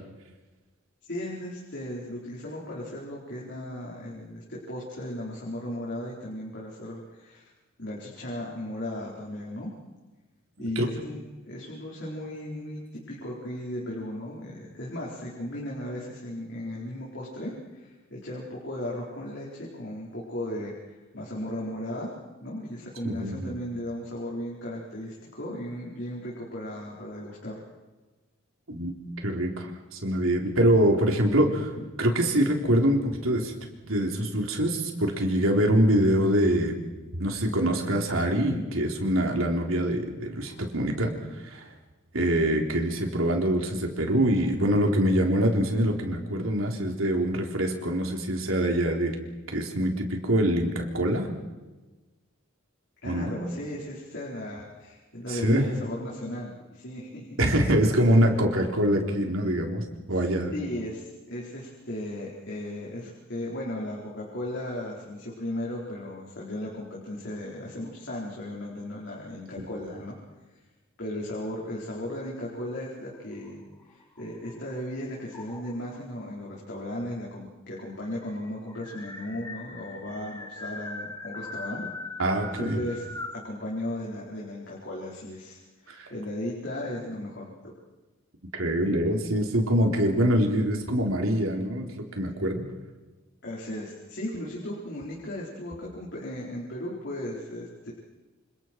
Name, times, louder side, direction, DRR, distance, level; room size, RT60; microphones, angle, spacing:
voice 1, 1.1-7.4 7.8-9.7 10.6-22.1 22.4-27.6 53.0-57.3 58.0-58.2 60.5-70.2 71.0-73.6 73.9-81.9 82.5-83.0 83.3-87.5 93.4-97.9, left 1 dB, 55° left, -5 dB, 4.6 m, -36 dB
voice 2, 10.6-10.9 23.0-23.5 28.7-29.0 29.2-31.7 32.0-36.8 37.2-41.1 41.4-41.7 42.1-49.2 49.5-51.3 53.0-53.3 55.3-55.6 57.4-60.5 69.6-69.7 82.2-82.8 85.9-86.1 88.6-92.6, right 1 dB, 80° right, 2 dB, 3.7 m, -24 dB
sound 1, 73.3-74.8 75.3-76.0 77.0-77.1 77.3-77.4 77.7-83.5, left 2 dB, 15° left, 2.9 m, -41 dB
28.5 x 27.0 x 4.6 m, 1.2 s
head